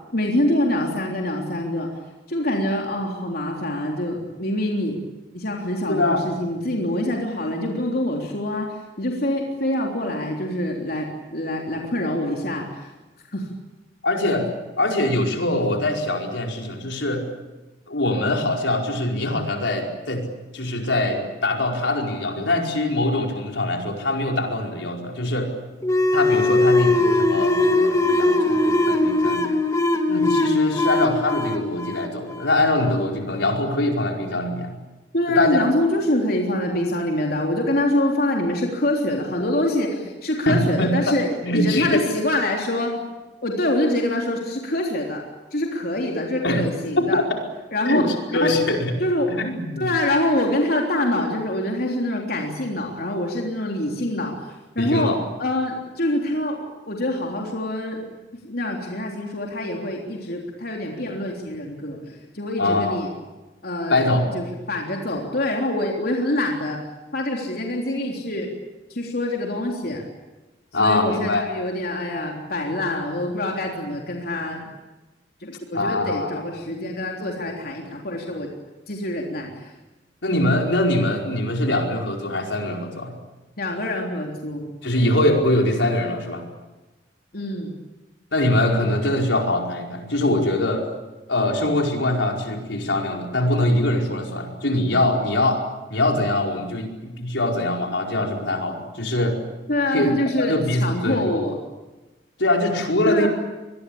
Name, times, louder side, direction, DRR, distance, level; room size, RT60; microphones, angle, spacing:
voice 1, 0.1-1.9 2.3-5.0 5.3-8.7 9.0-12.7 13.3-13.4 35.1-42.9 43.4-45.2 45.5-47.2 47.7-48.1 48.3-48.5 49.0-49.3 49.8-54.4 54.7-56.6 56.9-58.0 58.4-63.1 63.6-64.0 64.3-66.8 67.1-68.5 68.9-70.0 70.8-74.6 75.4-78.5 78.9-79.7 83.6-84.7 87.3-87.7 99.7-100.5 100.8-101.6 103.0-103.3, left 1 dB, 55° left, 0 dB, 3.5 m, -25 dB
voice 2, 5.9-6.2 14.0-14.5 14.8-17.3 17.9-20.3 20.5-25.5 26.1-29.6 30.1-34.8 35.3-35.6 40.4-41.2 41.4-42.0 46.4-46.6 47.0-47.4 47.8-49.0 49.3-49.9 54.8-55.2 62.6-63.1 63.9-64.3 70.7-71.4 75.7-76.5 80.2-83.2 84.8-86.4 88.3-90.9 91.3-95.6 95.9-99.4 99.9-101.4 102.4-103.3, left 1 dB, 80° left, 2 dB, 5.0 m, -23 dB
sound 1, 25.8-33.0, left 2 dB, 15° left, 2.1 m, -20 dB
26.0 x 21.5 x 8.7 m, 1.1 s
head